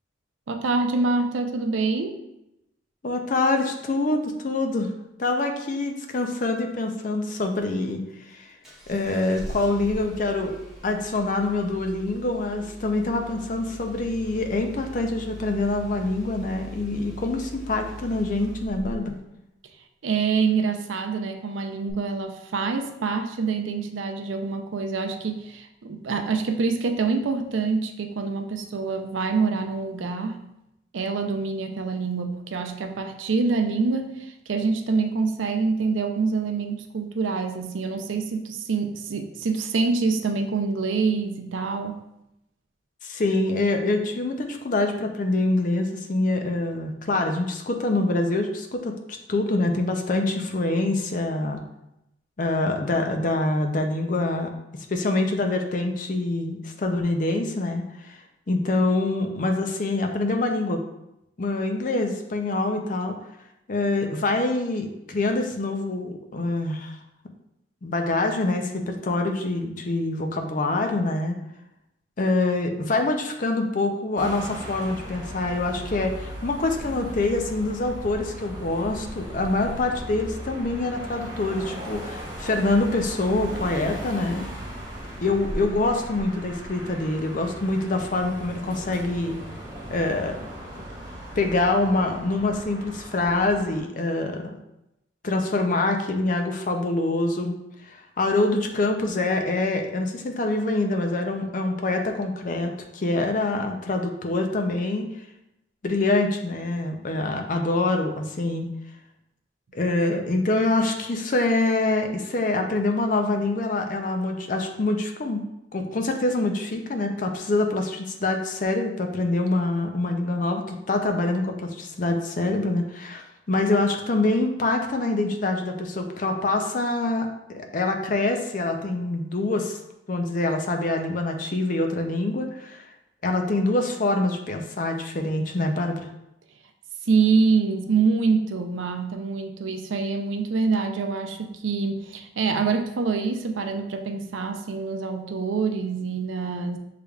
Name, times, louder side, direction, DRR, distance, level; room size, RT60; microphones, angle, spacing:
voice 1, 0.5-2.2 20.0-30.4 30.9-42.0 137.1-146.8, right 4 dB, 90° right, 7 dB, 0.5 m, -25 dB
voice 2, 3.0-4.9 5.2-8.5 8.9-10.5 10.8-19.2 43.0-48.9 49.3-51.6 52.4-54.5 54.9-58.2 58.5-60.8 61.4-63.1 63.7-67.0 67.8-71.4 72.2-84.5 85.2-89.4 89.9-90.4 91.4-94.5 95.2-97.6 97.9-105.1 105.8-108.7 109.7-115.4 115.7-129.8 130.1-132.9 133.2-136.0, left 2 dB, 45° left, 4 dB, 0.5 m, -25 dB
Engine starting, 8.6-19.2 21.9-22.0, equal, ahead, 1.0 m, -41 dB
sound 1, 74.2-93.8, equal, 20° right, 1.3 m, -37 dB
6.6 x 3.3 x 2.3 m, 0.86 s
head